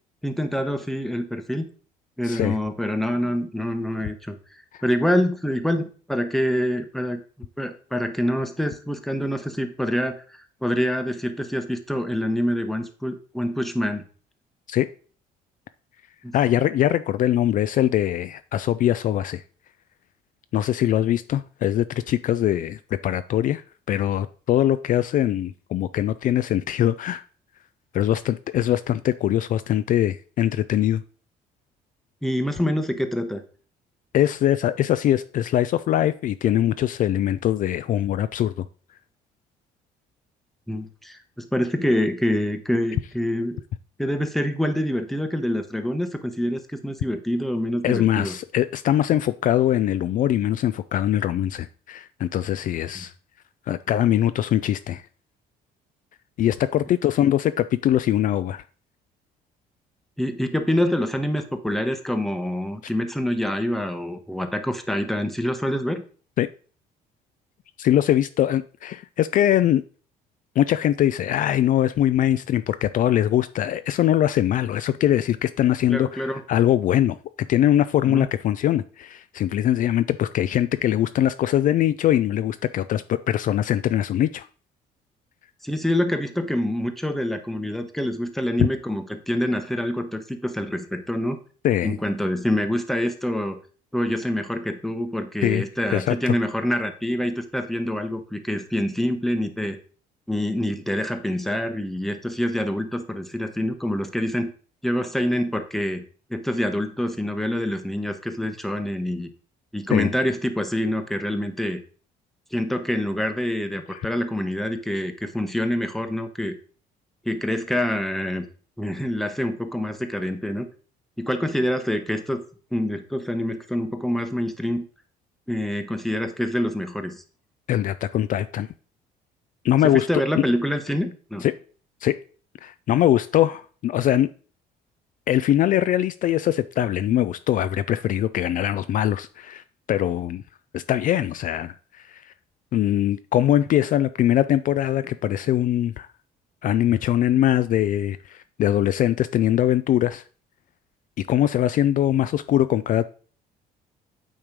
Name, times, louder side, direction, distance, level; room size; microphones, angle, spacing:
voice 1, 0.2-1.7 2.2-4.4 4.8-14.0 16.2-16.3 32.2-33.4 40.7-43.6 44.0-48.3 52.9-53.0 60.2-66.0 75.9-76.4 78.1-78.3 85.6-91.4 91.8-93.6 93.9-99.8 100.3-104.5 104.8-106.0 106.3-109.3 109.7-111.8 112.5-116.5 117.2-118.4 118.8-120.7 121.2-122.4 122.7-124.8 125.5-127.2 129.9-131.4, equal, ahead, 1.0 m, -26 dB
voice 2, 2.2-2.6 4.7-4.8 14.7-14.9 16.3-19.4 20.5-27.2 27.9-31.0 34.1-38.7 47.8-53.1 53.7-55.0 56.4-58.6 66.4-66.5 67.8-69.8 70.6-77.2 77.5-84.5 88.6-88.7 91.6-92.0 95.4-95.6 95.9-96.4 109.9-110.1 113.9-114.0 127.7-128.7 129.6-130.1 131.4-131.5 132.0-132.2 132.6-134.3 135.3-139.6 139.9-140.4 140.7-142.3 142.7-146.1 146.6-150.2 151.2-153.0, left 12 dB, 55° left, 0.4 m, -22 dB
8.8 x 3.2 x 5.2 m
cardioid pair, 110°, 17 cm